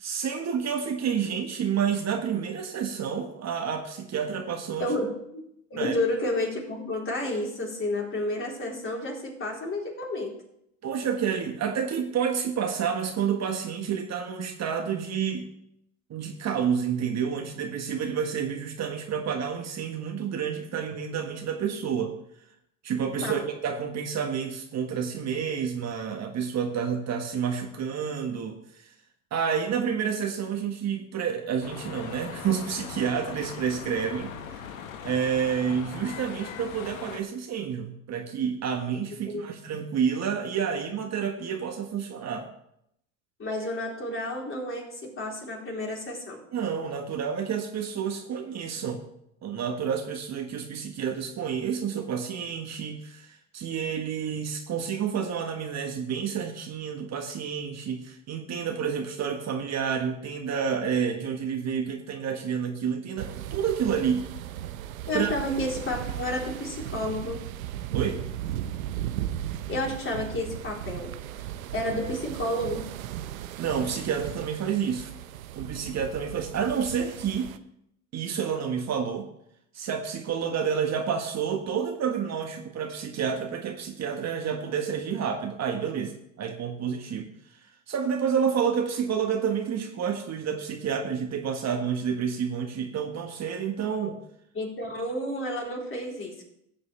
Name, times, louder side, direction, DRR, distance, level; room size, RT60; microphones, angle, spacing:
voice 1, 0.0-4.9 5.7-5.9 10.8-15.5 16.1-22.2 22.8-28.6 29.3-34.7 35.0-42.5 46.5-49.0 49.4-64.3 65.1-65.3 67.9-68.2 73.6-75.1 75.5-77.5 78.1-79.3 79.7-87.3 87.9-94.2, right 7 dB, 40° right, 4 dB, 1.6 m, -29 dB
voice 2, 4.8-10.4 23.2-23.5 39.3-39.4 43.4-46.4 65.1-67.4 69.7-71.1 71.7-72.8 94.5-96.4, left 1 dB, 30° left, -2 dB, 4.0 m, -31 dB
sound 1, 31.6-37.2, left 7 dB, 85° left, 1.1 m, -40 dB
sound 2, 63.2-77.6, right 12 dB, 85° right, 0.8 m, -36 dB
16.0 x 7.7 x 3.5 m, 0.76 s
hypercardioid pair, 80°, 40 cm